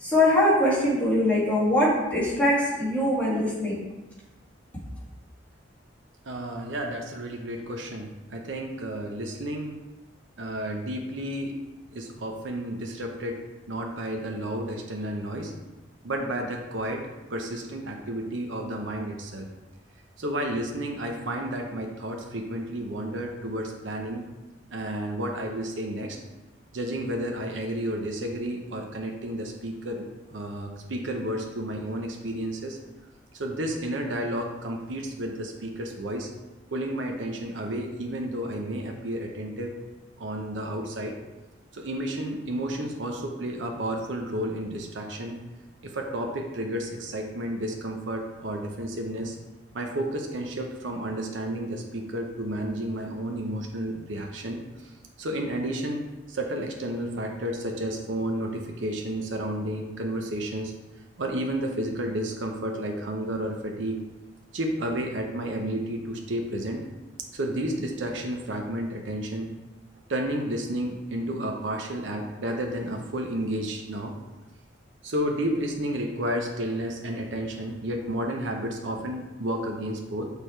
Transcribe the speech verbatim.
So I have a question to you, like, uh, what distracts you when listening? Uh, yeah, that's a really great question. I think uh, listening uh, deeply is often disrupted not by the loud external noise, but by the quiet, persistent activity of the mind itself. So while listening, I find that my thoughts frequently wander towards planning and what I will say next, judging whether I agree or disagree, or connecting the speaker uh, speaker words to my own experiences. So this inner dialogue competes with the speaker's voice, pulling my attention away, even though I may appear attentive on the outside. So emotion, emotions also play a powerful role in distraction. If a topic triggers excitement, discomfort, or defensiveness, my focus can shift from understanding the speaker to managing my own emotional reaction. So, in addition, subtle external factors such as phone notifications, surrounding conversations, or even the physical discomfort like hunger or fatigue chip away at my ability to stay present. So, these distractions fragment attention, turning listening into a partial act rather than a full engage now. So, deep listening requires stillness and attention, yet modern habits often work against both.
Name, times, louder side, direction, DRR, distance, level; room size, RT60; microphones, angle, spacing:
voice 1, 0.0-3.8, left 1 dB, 5° left, -9 dB, 2.1 m, -22 dB
voice 2, 6.2-9.8 10.4-11.5 11.9-15.5 16.0-19.5 20.2-24.2 24.7-26.2 26.7-32.8 33.3-36.3 36.7-39.7 40.2-41.1 41.7-45.4 45.8-49.4 49.7-54.9 55.2-60.7 61.2-64.0 64.5-66.8 67.3-69.5 70.1-74.1 75.0-80.3, right 1 dB, 80° right, 2 dB, 0.7 m, -31 dB
6.4 x 3.5 x 4.4 m, 1.1 s
head